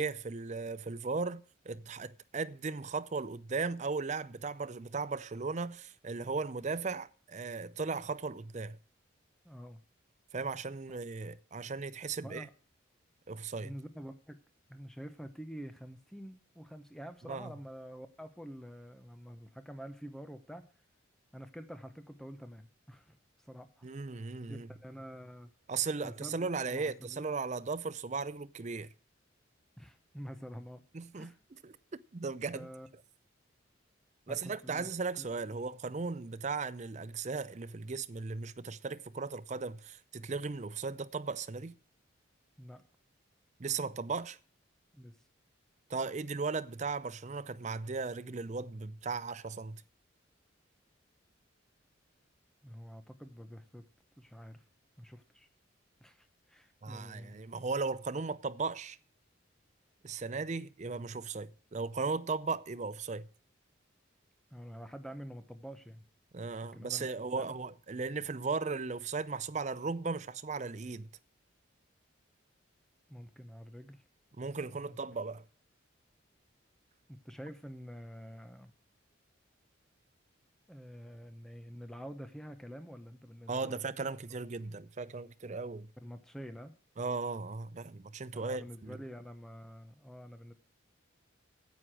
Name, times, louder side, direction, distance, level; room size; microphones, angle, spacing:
voice 1, 0.0-8.8 10.3-12.5 13.3-13.7 17.3-17.5 23.8-24.7 25.7-28.9 30.9-31.3 31.6-31.7 32.1-32.7 34.3-41.7 43.6-44.4 45.9-49.8 56.8-59.0 60.0-63.3 66.3-71.1 74.4-75.4 83.5-85.9 87.0-89.0, right 4 dB, 35° right, 0.5 m, -37 dB
voice 2, 9.4-9.8 12.2-12.5 13.6-14.4 14.7-20.6 21.3-23.1 23.4-23.9 24.5-25.5 26.0-27.3 29.8-30.8 31.1-31.4 32.5-32.9 34.3-34.9 35.2-35.3 42.6-42.8 44.9-45.1 52.6-53.8 54.2-54.6 55.0-55.5 56.0-57.4 64.5-66.0 66.4-67.1 67.4-67.6 73.1-74.0 74.7-75.0 77.1-78.7 80.7-83.8 86.0-86.7 88.3-90.5, equal, 5° left, 0.9 m, -47 dB
9.4 x 8.5 x 7.5 m
head